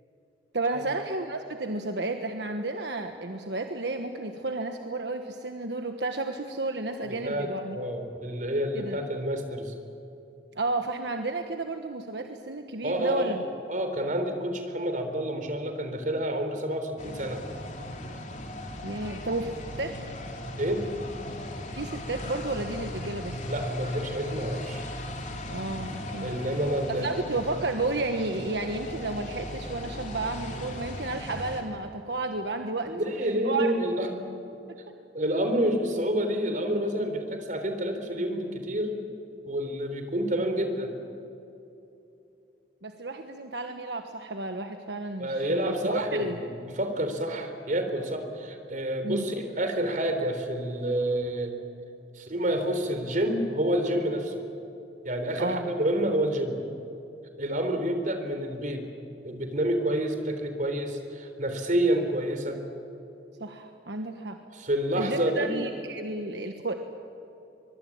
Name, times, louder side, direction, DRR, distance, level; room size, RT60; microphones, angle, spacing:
voice 1, 0.5-7.8 8.7-9.0 10.5-13.4 18.8-20.0 21.7-23.4 25.5-26.3 27.0-32.9 33.2-33.7 42.8-46.4 49.0-49.3 55.4-55.7 63.4-64.4 64.9-66.7, right 2 dB, 75° right, 5 dB, 1.4 m, -32 dB
voice 2, 7.2-9.7 12.8-13.4 13.7-17.4 20.6-20.9 23.5-24.8 26.2-27.2 32.9-34.1 35.1-38.9 39.5-41.0 45.2-51.5 52.2-54.4 55.0-56.6 57.4-58.9 59.2-62.6 64.5-65.6, right 1 dB, 45° right, 6 dB, 3.7 m, -28 dB
sound 1, 17.0-31.6, left 1 dB, 45° left, 3.4 m, -37 dB
24.5 x 23.0 x 8.8 m, 2.8 s
head